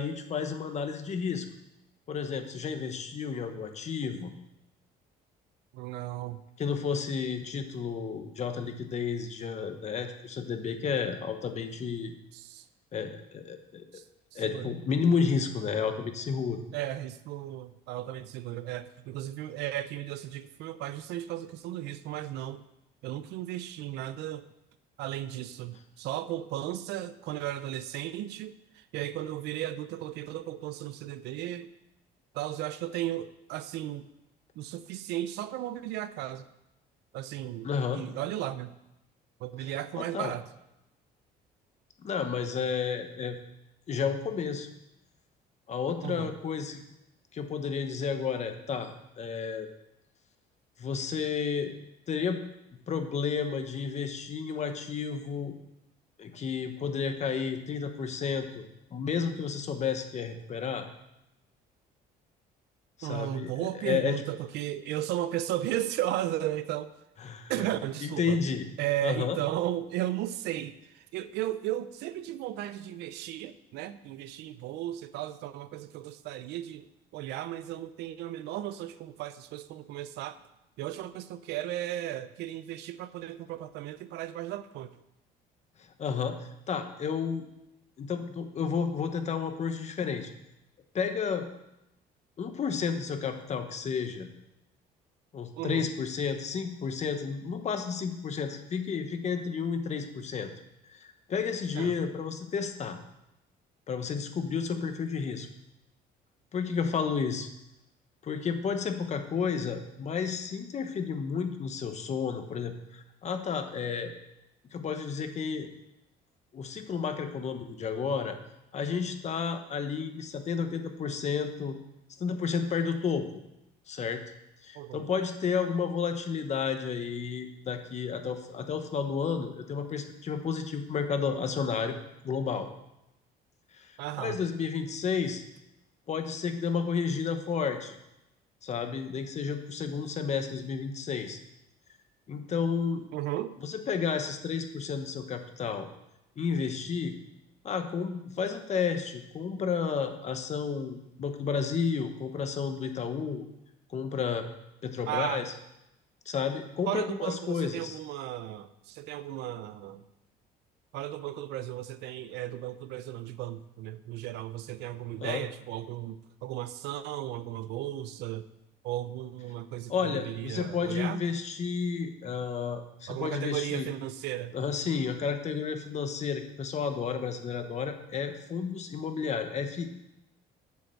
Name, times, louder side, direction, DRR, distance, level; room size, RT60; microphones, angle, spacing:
voice 1, 0.0-1.4 2.1-4.3 6.6-12.1 12.9-13.8 14.3-16.6 37.6-38.0 40.0-40.3 42.0-43.4 43.9-44.7 45.7-46.8 47.3-49.7 50.8-51.8 52.1-52.4 52.9-55.5 56.2-58.7 58.9-60.9 63.0-64.2 67.2-67.5 68.0-68.6 69.0-69.4 86.0-86.4 86.7-87.4 88.0-90.3 90.9-91.5 92.4-94.3 95.3-100.5 100.9-103.0 103.9-105.5 106.5-107.5 108.2-114.1 114.7-115.7 116.5-118.4 118.7-121.8 122.2-123.3 123.9-124.2 124.6-132.0 132.2-132.7 133.7-135.4 136.1-138.0 138.6-141.4 142.3-143.1 143.6-145.9 146.4-147.2 147.6-153.4 153.9-154.5 154.8-155.5 156.3-158.0 165.2-165.4 169.9-173.9 174.5-179.9, left 6 dB, 40° left, 7 dB, 1.1 m, -31 dB
voice 2, 5.7-6.4 12.3-12.7 13.9-14.0 14.3-14.7 16.7-22.6 23.0-24.5 25.0-31.7 32.3-34.1 34.6-36.5 37.1-38.7 39.4-40.5 46.0-46.3 63.0-66.9 67.5-68.4 68.8-80.4 80.8-85.0 95.6-95.9 101.7-102.0 124.7-125.0 134.0-134.4 143.1-143.6 155.1-155.5 156.9-160.0 160.9-168.5 168.8-171.2 173.1-174.6, right 13 dB, 85° right, 13 dB, 0.6 m, -35 dB
7.1 x 6.7 x 7.6 m, 0.89 s
cardioid pair, 110°, 17 cm